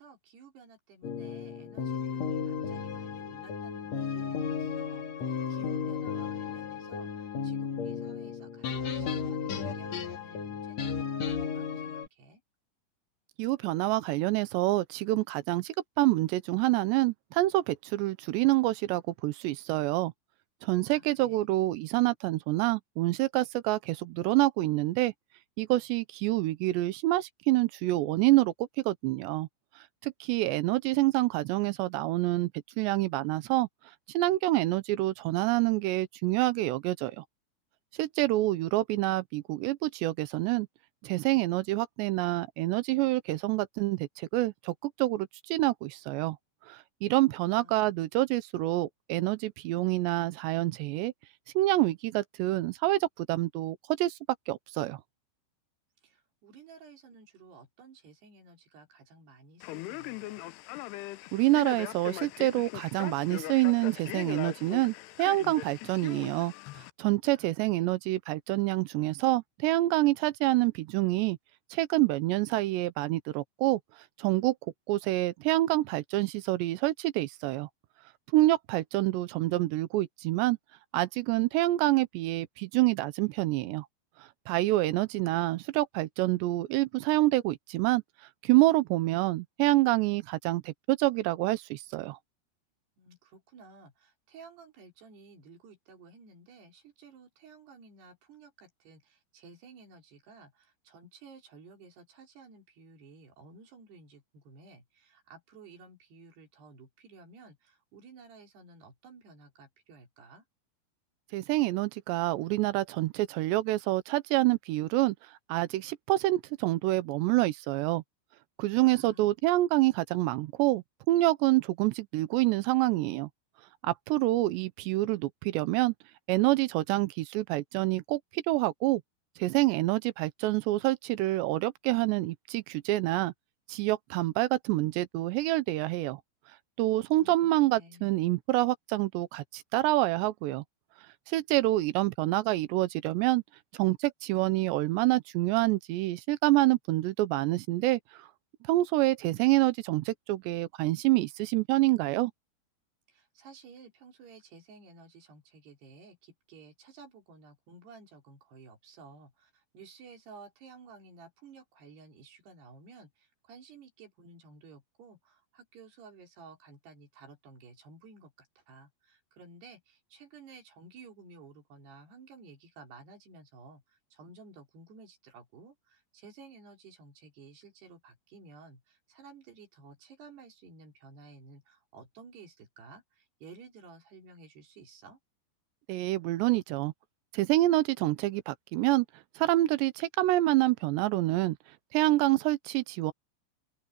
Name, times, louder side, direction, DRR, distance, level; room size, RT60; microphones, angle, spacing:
voice 1, 0.0-11.1 11.4-12.4 20.9-21.5 47.5-47.9 56.0-60.5 67.3-68.0 93.0-110.4 118.7-119.3 137.1-138.1 153.1-173.8 174.1-185.2, right 4 dB, 65° right, 5.7 m, -54 dB
sound 1, 1.0-12.1, left 7 dB, 50° left, 2.4 m, -34 dB
voice 2, 13.4-20.1 20.6-25.1 25.6-29.5 30.0-32.5 32.8-33.7 34.1-37.2 38.0-40.7 41.0-46.4 46.7-51.1 51.6-54.1 54.5-55.0 61.3-66.5 67.0-71.4 71.7-73.8 74.2-74.5 74.9-77.7 78.3-80.6 80.9-83.9 84.5-88.0 88.4-92.2 111.3-115.2 115.5-118.0 118.6-123.3 123.8-125.9 126.3-129.0 129.4-133.3 133.7-136.2 136.8-140.6 141.3-143.4 143.8-148.0 148.7-152.3 185.9-186.9 187.3-189.1 189.4-191.6 191.9-193.1, right 18 dB, 85° right, 3.1 m, -27 dB
Male speech man speaking, 59.6-66.9, left 18 dB, 80° left, 2.6 m, -40 dB
open air
omnidirectional pair, 5.0 m